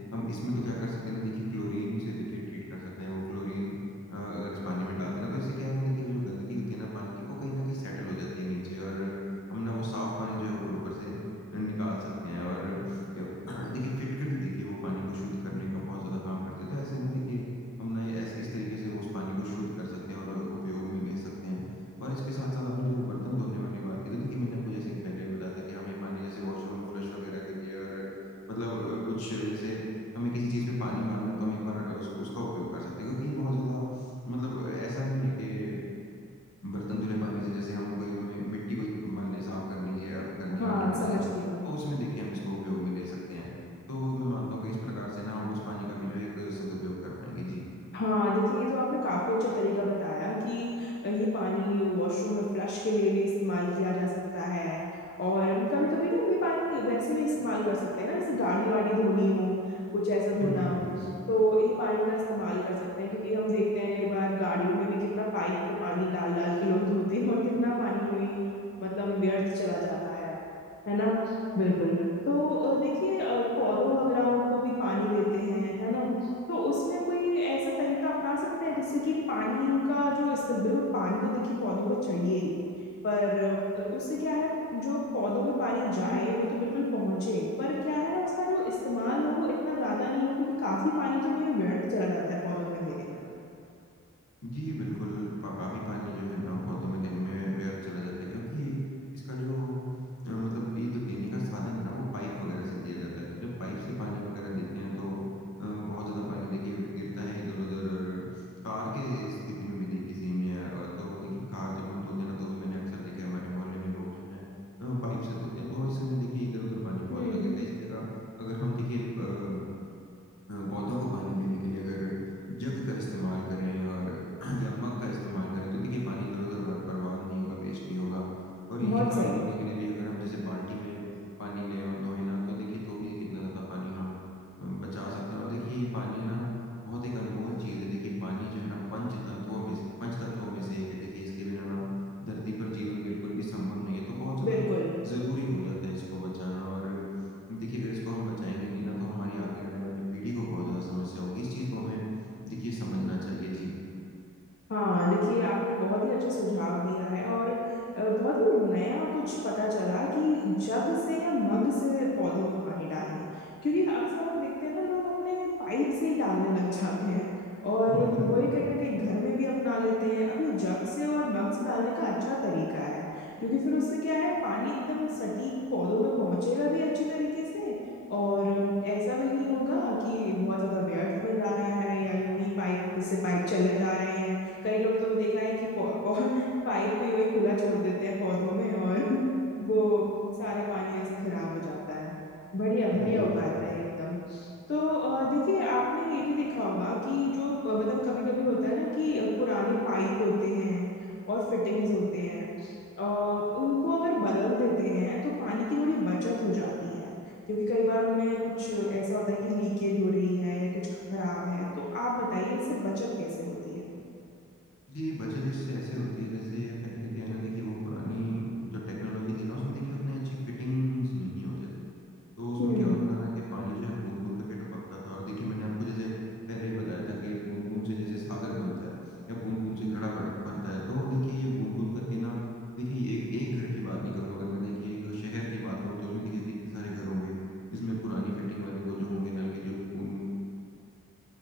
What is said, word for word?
हम इसमें तो क्या कर सकते हैं ना देखिए क्लोरीन से देखिए ट्रीट कर सकते हैं। वो क्लोरीन अ, अगर इस पानी में डालते हैं ना तो इससे क्या है ना देखिए वो जो गंदगी होती है ना पानी की वो कहीं न कहीं सेटल हो जाती है नीचे और हम ना वो साफ पानी जो है वो ऊपर से निकाल सकते हैं और अ, देखिए फिटकरी देखिए वो पानी को शुद्ध करने का बहुत ज़्यादा काम करती है। तो ऐसे में देखिए हम ना ये ऐसे इस तरीके से वो उस पानी को शुद्ध कर सकते हैं और उपयोग में ले सकते हैं। और इसके साथ-साथ आपने जो बर्तन धोने वाली बात की तो देखिए मैंने आपको जैसे कि पहले भी बताया था कि हम ये पानी जैसे वॉशरूम फ्लश वगैरह के लिए और मतलब अ, कुछ जैसे हमें किसी चीज़ में पानी भरना है तो हम एक बार उस उसका उपयोग कर सकते हैं क्योंकि ये बहुत ज़्यादा मतलब ऐसा नहीं है कि बर्तन धुले पानी से जैसे हम कोई हमें मिट्टी कोई मान लें साफ करनी है या करनी है हाँ, मतलब समझ गई। तो उसमें देखिए हम इसको उपयोग में ले सकते हैं। तो मैं मानता हूँ कि इस प्रकार से ना हम उस पानी का भी जो है एक सदुपयोग कर पाएँगे। जी। हाँ, देखिए ये तो आपने काफ़ी अच्छा तरीका बताया कि अ, ये पानी वॉशरूम में फ्लश के लिए भी इस्तेमाल किया जा सकता है और कभी-कभी ना ये पानी वैसे भी इस्तेमाल कर सकते हैं ना, जैसे गाड़ी-वाड़ी धोनी हो, कुछ ऐसा धोना हो, बिल्कुल। तो ये पानी का इस्तेमाल कर सकते हैं क्योंकि हम देखते हैं कई बार गाड़ियों में भी कितना पाइप में पानी डाल-डाल के लोग धोते हैं और कितना पानी वही मतलब व्यर्थ चला जाता है, है ना? बिल्कुल, तो अ, देखिए अ, पौधों वगैरह को भी पानी देते हैं, है ना? तो उसमें कोई ऐसा तरीका अपना सकते हैं जिससे कि पानी का जो इस्ते बिल्कुल पानी तो देखिए पौधों को चाहिए ही, पर अ, उससे क्या है जो पौधों में पानी जाए वो तो बिल्कुल पहुँचे, पर क्या है उसका जो इस्तेमाल हो वो इतना ज़्यादा नहीं हो क्योंकि काफ़ी पानी तो मेरे व्यर्थ चला जाता है पौधों में मेरे। जी, बिल्कुल प काफ़ी पानी जो है ना पौधों में देने में व्यर्थ चला जाता है क्योंकि इसका जो अ, मतलब ये जो देने का साधन है ना वो पाइप वगैरह से दिया जाता है। तो जब पाइप से पानी वगैरह देते हैं तो अ, बहुत ज़्यादा पानी देखिए गिरता है इधर-उधर और कार के स्थिति में भी देखिए सेम ही है। अ, तो देखिए कार जब हम धोते हैं ना तो भी मैंने अक्सर देखा है हमारे मोहल्ले में लोग जो हैं अ, पाइप से धोते हैं। तो इस समय देखिए इधर-उधर पानी बहुत ज़्यादा गिरता हुँ, है। इसी जगह अगर हम देखिए अ अ, पौधों को पानी देने के लिए अगर जग का इस्तेमाल करें और या मग का इस्तेमाल करें तो देखिए पानी इधर-उधर बर बर्बाद नहीं होगा, वेस्ट नहीं होगा। और यही बहुत पानी सही। पीने के लिए भी अगर हम जैसे बाल्टी में पानी लें और धोएँ ना तो देखिए तो भी कितना ज़्यादा पानी हम अ, बचा सकते हैं। और देखिए ये पानी ना बहुत एक अनमोल चीज़ है। देखिए पानी जो है ना पंच तत्वों में से पंच तत्वों में से एक है। देखिए इसके बिना ना धरती पर जीवन बिल्कुल भी संभव नहीं है। तो बहुत ज़्यादा बिल्कुल, ज़रूरी हो जाता है इसको बचाना और देखिए अगर इसको हम बचाएँगे नहीं ना तो हमारी आगे आने वाली पीढ़ी को बहुत ज़्यादा समस्या होगी। इस चीज़ को हमें देखिए समझना चाहिए। जी। हाँ, देखिए आपने बहुत ही अच्छा सुझाव दिया है और अ, बहुत ही नया कुछ पता चला कि जग से या मग से पौधों में पानी डालें। क्योंकि अक्सर हम देखते हैं ना लोग अपने पाइप से ही डालने लग जाते हैं और बिल्कुल। वही कहीं न कहीं घर में भी अपना लेते हैं। अभी जग से और मग से डालने का अच्छा तरीका है, क्योंकि फिर उससे क्या है पानी एकदम सटीक पौधों में पहुँचेगा भी अच्छी तरीके से और ऐसा भी नहीं होगा कि बहुत ज़्यादा व्यर्थ में जा रहा है या यूँ ही पाइप से पाइप चले जा रहे हैं। कई लोग तो देखा है कि पौ पौ पाइप को यूँ ही खुला छोड़ देते हैं पौधों में और वो सारा पानी ऐसे खराब हो जाता है। बढ़िया, बढ़िया उपाय बिल्कुल। था ये एकदम। तो अ, देखिए आपने ये भी देखा होगा कि जो अ, मतलब कभी-कभी होता है ना कि अ, पुराने पाइप होते हैं और फिटिंग्स होते हैं अ, उनको अगर बदल देते हैं तो पानी की थोड़ी बचत हो जाती है। क्योंकि कई बार उनमें कुछ ऐसा होता है कि लीकेज हो रही है या कुछ खराब है, तो आप बताइए इससे बचत कैसे होती है? जी, बचत इससे ऐसे होती है जैसे पहले क्या है ना देखिए वो पुरानी जो टेक्नोलॉजी थी ना उसमें देखिए उतनी अच्छी फिटिंग्स नहीं होते थे। तो उसमें क्या होता हुँ, था ना कि पानी जो है बूँद-बूँद करके टपकता था और देखिए मैंने आपको जैसे पहले ही बताया था कि बूँद-बूँद से जैसे सागर बनता है या बूँद-बूँद से घड़ा बन बनता है। तो देखिए ये बूँद-बूँद करके ना देखिए एक एक घर की बात नहीं करूँगा अगर मैं देखिए एक शहर की बात करूँ तो उसमें देखिए कितने सारे घर होंगे जिसमें पुरानी फिटिंग वाले वो जो होंगे नल के जो बूँद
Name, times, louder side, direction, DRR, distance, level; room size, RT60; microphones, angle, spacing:
voice 1, 0.1-3.8 4.1-9.2 9.5-11.2 11.5-17.5 17.8-21.6 22.0-28.1 28.5-29.8 30.1-35.8 36.6-41.2 41.6-43.5 43.9-47.6 60.4-61.0 94.4-98.8 99.1-99.8 100.2-105.3 105.6-108.3 108.6-114.4 114.8-118.1 118.4-119.6 120.5-122.2 122.5-128.3 128.7-131.0 131.4-134.2 134.6-136.5 136.8-141.9 142.2-144.7 145.0-147.0 147.5-152.0 152.4-153.7 167.9-168.6 193.0-193.6 214.9-221.8 222.4-224.6 224.9-226.1 226.5-229.0 229.3-232.4 232.7-237.4 237.7-240.2, equal, 80° left, -3 dB, 0.8 m, -34 dB
voice 2, 40.6-41.7 47.9-54.8 55.2-60.9 61.3-68.4 68.8-70.4 70.9-72.0 72.3-76.1 76.5-82.7 83.0-90.3 90.6-93.2 117.1-117.5 128.8-129.5 144.4-145.1 154.7-167.3 167.6-177.7 178.1-189.2 189.6-192.1 192.5-200.9 201.3-207.1 207.5-210.7 211.1-213.9 222.6-223.1, left 1 dB, 50° left, -4 dB, 0.4 m, -28 dB
4.7 x 4.3 x 2.5 m, 2.5 s
head